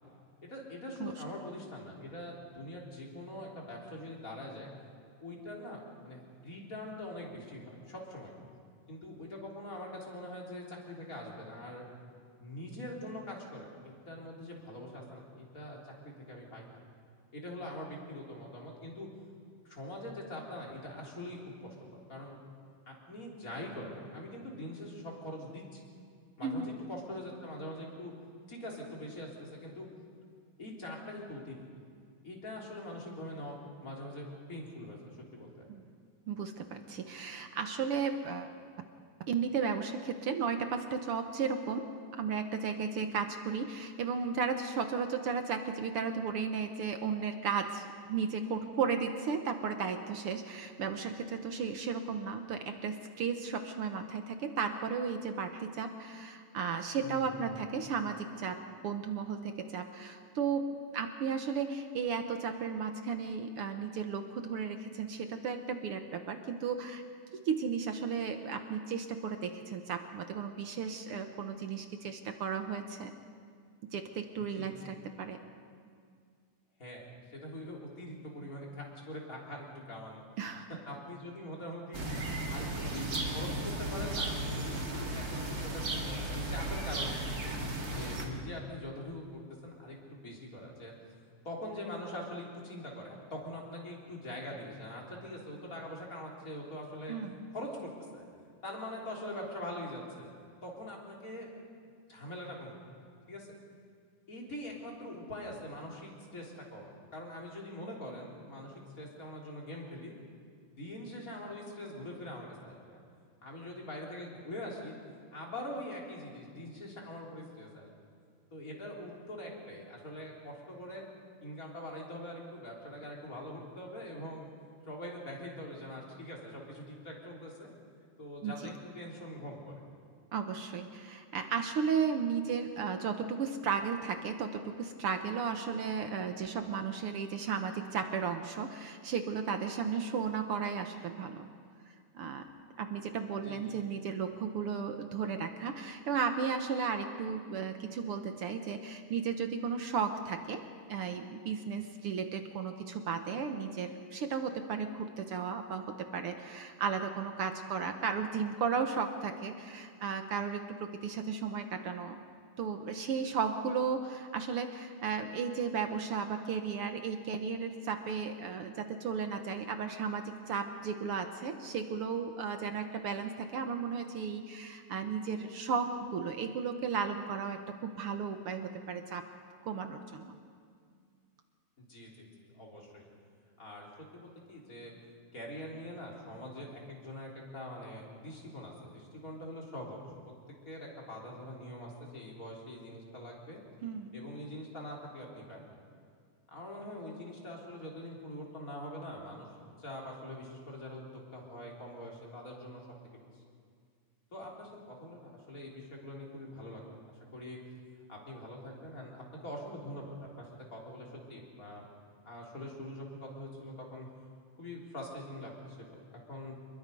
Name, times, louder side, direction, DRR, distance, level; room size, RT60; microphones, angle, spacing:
voice 1, 0.5-4.7 5.2-8.3 8.9-11.8 12.4-16.8 17.3-19.1 19.6-22.4 22.9-25.8 26.4-28.1 28.5-29.9 30.6-31.6 32.2-33.5 33.8-35.7 57.0-57.6 74.5-74.7 76.8-77.0 77.3-80.2 80.7-82.0 82.3-87.5 87.9-90.9 91.4-97.2 97.5-98.2 98.6-100.3 100.6-101.5 102.1-102.8 103.3-103.5 104.3-110.1 110.8-113.0 113.4-115.0 115.3-117.9 118.5-121.1 121.4-124.5 124.9-127.7 128.2-129.7 143.4-143.8 181.8-183.0 183.6-184.9 185.3-190.0 190.7-193.6 194.1-195.6 196.5-199.5 199.8-202.8 203.1-203.2 204.3-206.8 207.3-207.6 208.1-210.5 210.7-211.8 212.3-214.1 214.6-216.6, left 1 dB, 25° left, -2 dB, 3.9 m, -43 dB
voice 2, 36.3-38.5 39.3-41.9 42.2-67.0 67.3-73.1 73.9-75.4 80.4-80.7 97.1-97.5 128.4-128.7 130.3-141.5 142.1-142.5 142.8-150.6 150.9-162.2 162.6-179.2 179.6-180.4 193.8-194.1, right 6 dB, 60° right, 6 dB, 1.6 m, -34 dB
sound 1, 81.9-88.3, right 1 dB, 30° right, 2.5 m, -35 dB
27.0 x 22.0 x 5.4 m, 2.1 s
omnidirectional pair, 3.4 m